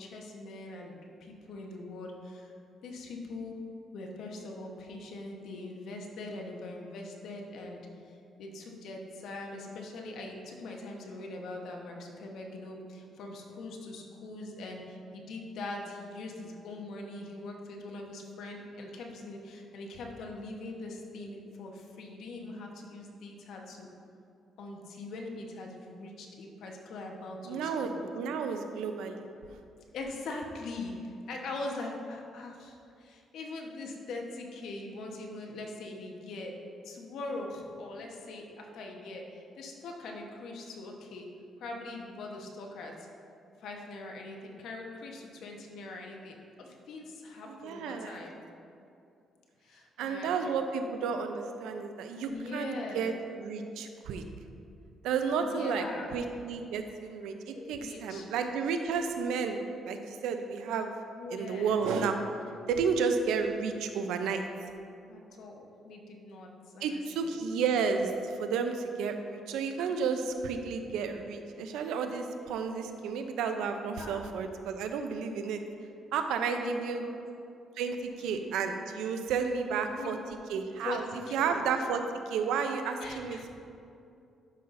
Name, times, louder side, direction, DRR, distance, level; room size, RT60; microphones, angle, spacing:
voice 1, 0.0-2.5 2.8-3.6 3.9-23.9 24.6-28.0 29.9-36.6 36.8-41.3 41.6-43.1 43.6-48.3 49.6-50.6 52.2-53.1 55.4-56.1 57.5-58.2 61.2-61.8 65.1-67.4 69.8-70.0 73.9-74.2 76.6-77.2 78.2-78.4 79.7-80.2 80.8-81.6 83.0-83.5, left 2 dB, 75° left, 1 dB, 1.0 m, -42 dB
voice 2, 27.5-29.2 47.5-48.2 50.0-54.2 55.0-60.9 61.3-62.2 62.7-64.4 66.8-75.6 76.1-77.0 77.8-83.5, right 5 dB, 90° right, 6 dB, 0.5 m, -32 dB
12.0 x 5.6 x 2.6 m, 2.6 s
cardioid pair, 90°, 0 cm